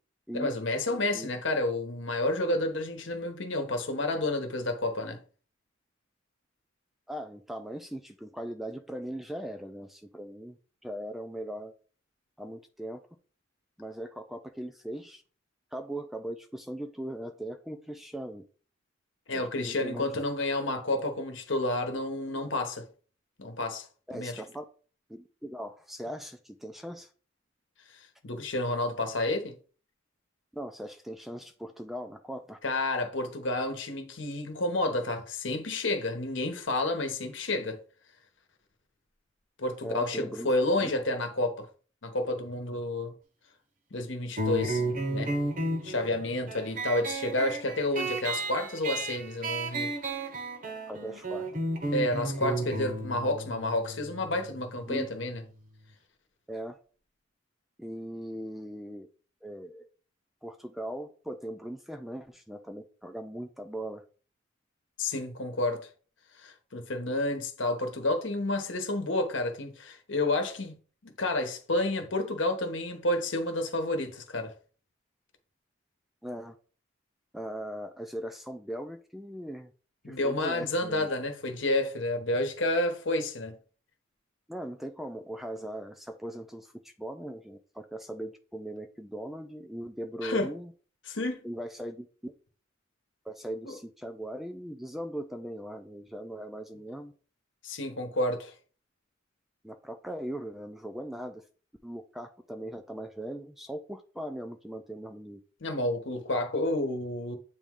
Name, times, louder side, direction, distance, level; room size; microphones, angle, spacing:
voice 1, 0.3-5.2 19.3-22.9 23.4-23.9 24.1-24.4 27.9-29.6 32.6-37.8 39.6-41.7 42.0-43.1 43.9-44.8 45.1-45.3 45.8-49.9 51.9-55.4 65.0-65.9 66.4-70.8 71.0-74.5 80.0-83.6 90.2-90.5 91.1-91.4 93.7-93.8 97.6-98.5 105.6-107.4, left 2 dB, 70° left, 1.0 m, -30 dB
voice 2, 0.9-1.3 7.1-10.6 10.8-11.7 12.4-13.0 13.8-15.2 15.7-18.5 19.3-20.1 24.1-24.6 25.1-27.1 30.5-32.6 39.8-40.5 40.8-40.9 50.6-51.5 54.9-55.1 56.5-56.8 57.8-59.1 59.4-59.9 60.4-64.0 76.2-76.6 77.3-79.7 80.1-81.1 84.5-90.7 91.4-92.3 93.3-97.1 99.6-101.4 101.8-105.4, right 1 dB, ahead, 0.3 m, -39 dB
sound 1, 44.4-55.5, right 2 dB, 40° right, 0.9 m, -33 dB
8.3 x 3.1 x 3.7 m
head